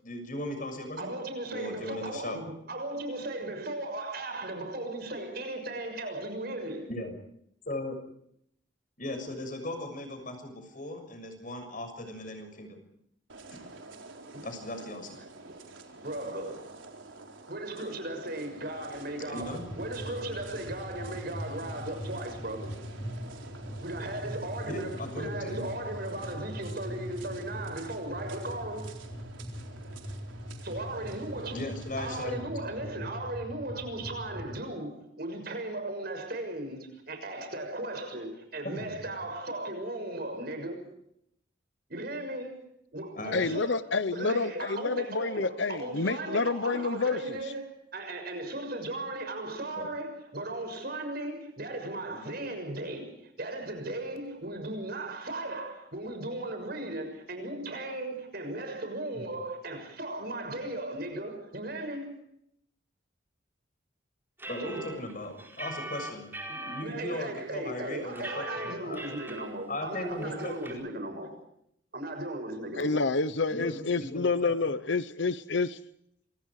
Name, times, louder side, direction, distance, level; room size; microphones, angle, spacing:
voice 1, 0.0-1.1 1.5-2.4 6.9-7.2 7.7-8.0 9.0-12.8 13.5-13.7 14.4-15.2 19.3-19.6 24.7-25.6 31.5-32.7 38.6-39.1 43.2-43.5 49.8-49.9 59.1-59.2 64.5-69.0 69.7-70.9 73.5-74.8, left 1 dB, 45° left, 6.7 m, -38 dB
voice 2, 1.0-2.4 2.7-6.9 14.3-14.4 15.4-15.5 15.9-16.6 17.5-22.7 23.8-29.0 30.6-40.9 41.9-42.6 42.9-43.8 44.1-62.2 64.6-64.9 66.8-71.3 71.9-73.0, right 2 dB, 50° right, 6.6 m, -37 dB
sound 1, 13.3-32.2, right 3 dB, 80° right, 4.1 m, -49 dB
sound 2, 19.4-34.6, equal, 20° left, 3.4 m, -41 dB
voice 3, 43.3-47.5 72.8-75.7, left 3 dB, 70° left, 0.9 m, -29 dB
sound 3, 64.4-66.8 67.4-67.5 67.8-69.5 69.8-69.9 70.2-70.7, right 1 dB, 10° right, 4.8 m, -40 dB
28.0 x 25.5 x 4.9 m
head